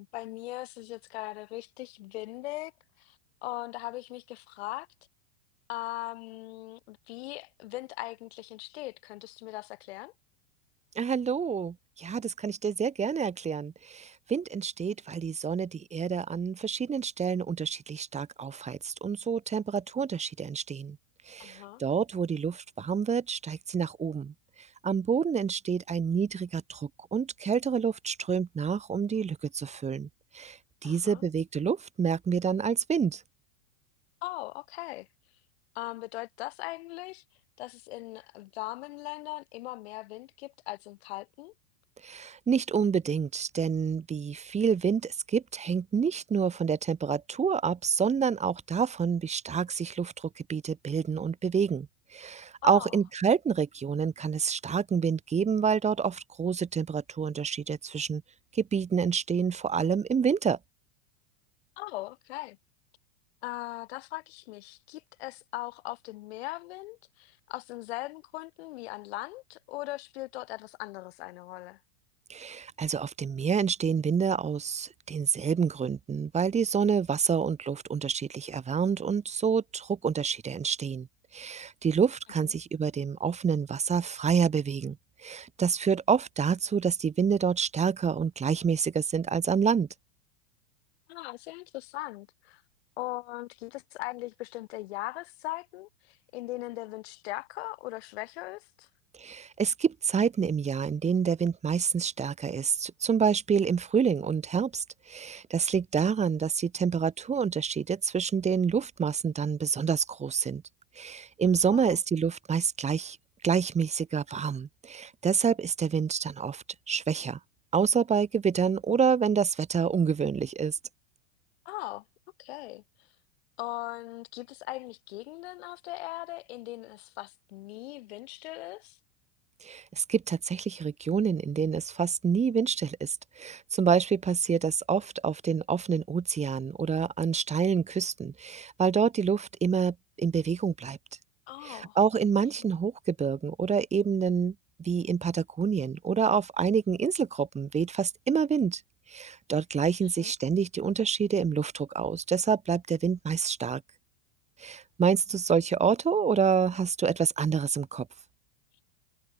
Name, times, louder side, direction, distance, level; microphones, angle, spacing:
voice 1, 0.0-2.7 3.0-3.2 3.4-4.9 5.7-10.1 21.4-21.8 30.8-31.2 34.2-35.1 35.7-37.2 37.6-41.5 52.6-53.0 61.8-62.6 63.4-71.8 82.4-82.5 91.1-92.6 93.0-98.9 111.7-112.0 121.6-122.0 122.4-122.8 123.6-129.0 141.5-142.0 142.6-142.7 150.2-150.3, left 19 dB, 55° left, 4.4 m, -39 dB
voice 2, 11.0-21.0 21.3-24.3 24.8-30.1 30.3-30.6 30.8-33.2 42.0-51.9 52.1-58.2 58.5-60.6 72.3-81.1 81.3-85.0 85.2-89.9 99.2-110.6 111.0-113.2 113.4-117.4 117.7-120.8 129.6-141.0 141.6-148.8 149.1-153.8 154.6-158.1, right 6 dB, 20° right, 2.3 m, -28 dB
hypercardioid pair, 100°, 36 cm